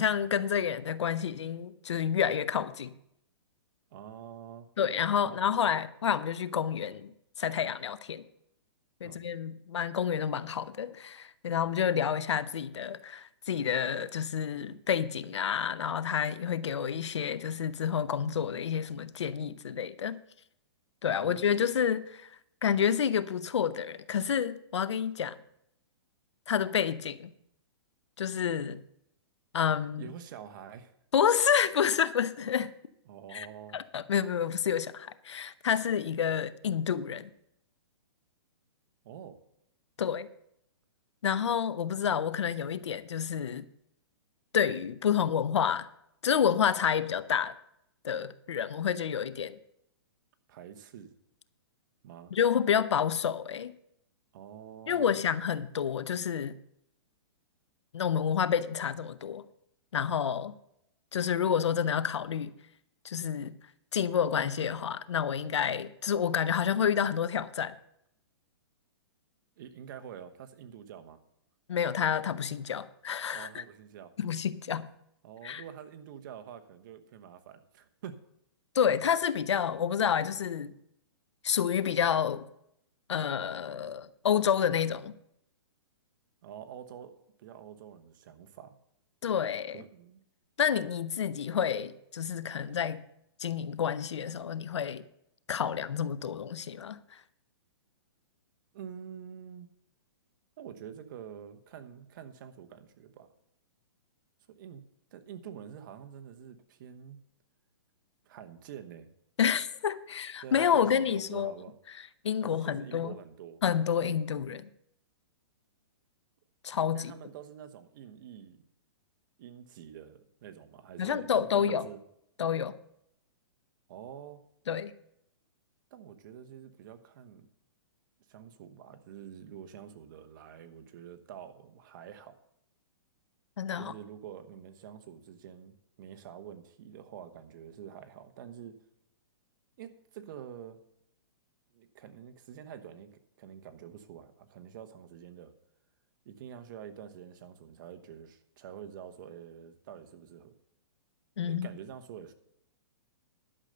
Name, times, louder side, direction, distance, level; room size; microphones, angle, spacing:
voice 1, 0.0-2.9 4.8-8.2 9.0-20.2 21.0-22.4 22.6-25.4 26.5-27.3 28.2-28.8 29.5-30.1 31.1-32.7 33.3-33.5 33.7-37.3 40.0-40.3 41.2-43.6 44.5-45.9 46.2-47.5 48.0-49.6 52.3-53.7 54.9-56.5 57.9-59.4 59.9-60.5 61.1-62.5 63.0-63.5 63.9-67.7 71.7-73.6 74.2-74.9 75.4-75.6 78.7-80.7 81.4-82.5 83.1-85.2 89.2-89.8 90.6-93.0 93.4-95.0 95.5-97.2 109.4-111.5 112.2-113.1 113.6-114.7 116.6-117.1 121.0-121.9 122.4-122.8 124.7-124.9 133.6-133.9 151.4-151.7, left 8 dB, 85° left, 0.7 m, -29 dB
voice 2, 3.9-4.7 5.2-5.6 9.0-9.2 21.2-21.4 30.0-30.9 33.1-33.8 39.0-39.4 50.5-51.1 52.0-52.3 54.3-55.2 69.6-71.2 73.3-74.1 75.2-78.2 86.4-88.8 89.7-90.2 98.7-99.7 100.6-103.3 104.5-104.8 105.1-107.2 108.2-109.1 110.1-111.7 112.4-113.6 116.9-118.6 119.4-122.0 123.9-124.4 125.9-127.5 128.3-132.4 133.8-138.7 139.8-140.8 141.7-145.5 146.2-150.6 151.4-152.3, right 9 dB, 45° right, 1.1 m, -47 dB
11.5 x 6.5 x 6.7 m
hypercardioid pair, 155°, 14 cm